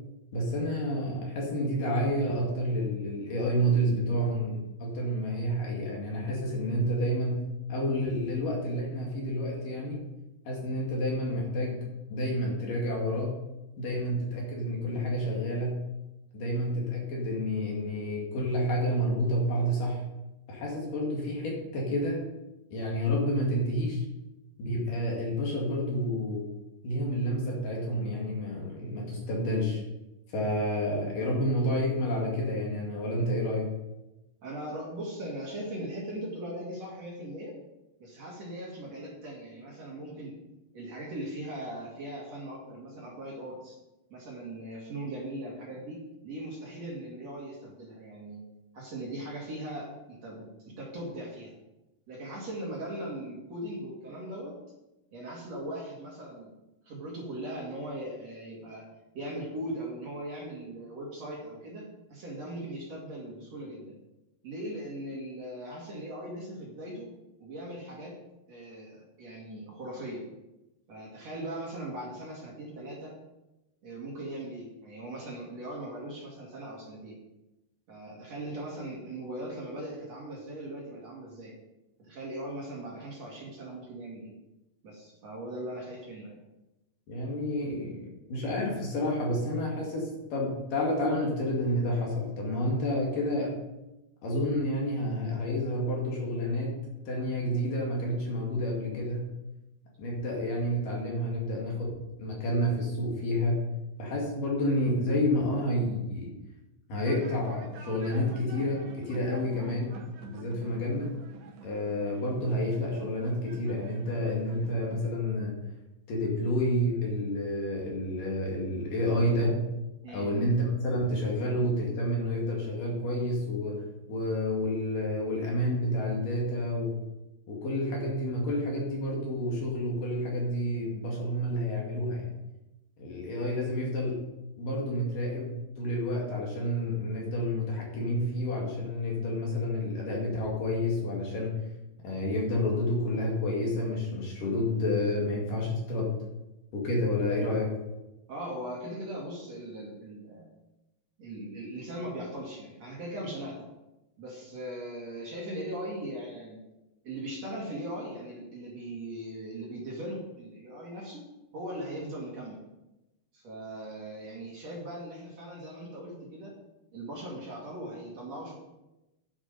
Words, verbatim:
بس انا حاسس ان دي دعاية اكتر لل لل إيه آي models بتوعهم اكتر مما هي حقيقة. يعني انا حاسس ان انت دايما، او لل- للوقت اللي احنا فيه دلوقتي يعني، حاسس ان انت دايما محتاج دايما تراجع وراه، دايما تتأكد ان كل حاجة شغالة، دايما تتأكد ان ان كل حاجة مربوطة ببعض صح. فحاسس برضو في حتة كده، يعني يا رب ما تنتهيش، بيبقى البشر برضو ليهم اللمسة بتاعتهم، يعني ما ما تستبدلش. فيا رب الموضوع يكمل على كده يعني. انا ولا انت ايه رأيك؟ انا ر- بص، انا شايف ان الحته اللي انت بتقول عليها دي صح مية في المية. بس حاسس ان هي في مجالات تانية، يعني مثلا ممكن الحاجات اللي فيها فيها فن اكتر، مثلا ابلايد ارتس، مثلا فنون جميله، الحاجات دي دي مستحيل ان الاي اي يستبدلها يعني. حاسس ان دي حاجه فيها انت بت... انت بتبدع فيها. لكن حاسس ان مجالنا الكودينج والكلام دوت، يعني حاسس لو واحد مثلا خبرته كلها ان هو ي- يبقى يعمل كود، او ان هو يعمل ويب سايت او كده، حاسس ان ده ممكن يستبدل بسهوله جدا. ليه؟ لان ال- حاسس ان الاي اي لسه في بدايته وبيعمل حاجات آه، يعني خرافيه. فتخيل بقى مثلا بعد سنه سنتين ثلاثه ممكن يعمل ايه. يعني هو مثلا الاي اي ما بقالوش مثلا سنه او سنتين، فتخيل انت مثلا الموبايلات لما بدات كانت عامله ازاي ودلوقتي بقت عامله ازاي. فتخيل الاي اي مثلا بعد خمسة وعشرين سنه ممكن يعمل ايه. بس فهو ده اللي انا خايف منه يعني. يعني مش عارف الصراحة، بس انا حاسس، طب تعالى تعالى نفترض ان ده حصل. طب ما هو انت كده اظن يعني ه- ه- هيظهر برضو شغلانات تانية جديدة ما كانتش موجودة قبل كده، نبدأ يعني نتعلمها، نبدأ ناخد مكاننا في السوق فيها. فحاسس برضو ان زي ما اه هي هيقطع شغلانات كتيرة كتيرة قوي كمان، بالذات في مجالنا. آه برضو هيخلق شغلانات كتيرة. يعني انت ان انت مثلا تديبلوي ال ال ال إيه آي ده، او ان انت مثلا تشغله وتهتم انه يفضل شغال كويس و و وال والامان بتاع الداتا و وكل الحاجات دي. ما كل الحاجات دي برضو شغل، وكل الحاجات دي البشر هم اللي هيعملوها يعني. ال إيه آي لازم يفضل برضو متراقب طول الوقت علشان نفضل متحكمين فيه، وعلشان يفضل مثلا الأداء بتاعه كويس، وعلشان آه، يفضل ردوده كلها كويسة، مش مش ردود آه، ما ينفعش تترد وكده. ولا ايه رأيك؟ اه، هو كده كده. بص، ال ال ال ال الانسان ما بيعطلش يعني، فاحنا كده كده مش هنعطل. بس آه، شايف ان الاي اي يعني اللي بيشتغل في الاي اي، يعني اللي بي اللي بيديفلوب الاي اي نفسه هو اللي هيفضل مكمل. ف يعني شايف بقى ان احنا فعلا زي ما انت قلت كده، البشر مش هيعطلوا وهيطلعوا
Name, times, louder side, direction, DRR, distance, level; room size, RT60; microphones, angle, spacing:
voice 1, 0.3-10.0 10.5-13.4 13.8-15.8 16.3-20.0 20.5-22.2 22.7-24.0 24.6-26.5 26.8-29.8 30.3-33.7 87.1-88.0 88.3-93.6 94.2-96.8 97.1-99.3 100.0-103.6 104.0-106.4 106.9-111.1 111.6-115.6 116.1-119.7 120.1-123.8 124.1-127.0 127.5-132.3 133.0-134.2 134.6-141.5 142.0-146.2 146.7-147.7, left 1 dB, 60° left, -2 dB, 3.6 m, -29 dB
voice 2, 34.4-37.5 38.0-40.3 40.7-43.8 44.1-48.4 48.7-51.5 52.1-54.6 55.1-56.5 56.8-58.9 59.1-63.9 64.4-67.1 67.4-68.2 68.5-70.3 70.9-73.1 73.8-77.2 77.9-81.5 82.0-84.3 84.8-86.4 120.0-120.3 148.3-150.4 151.2-153.7 154.2-156.6 157.0-161.2 161.5-162.6 163.3-166.5 166.9-168.6, right 1 dB, 45° right, -3 dB, 3.1 m, -39 dB
sound 1, 107.0-115.0, right 5 dB, 65° right, 2.4 m, -48 dB
9.7 x 8.0 x 5.4 m, 0.97 s
omnidirectional pair, 4.6 m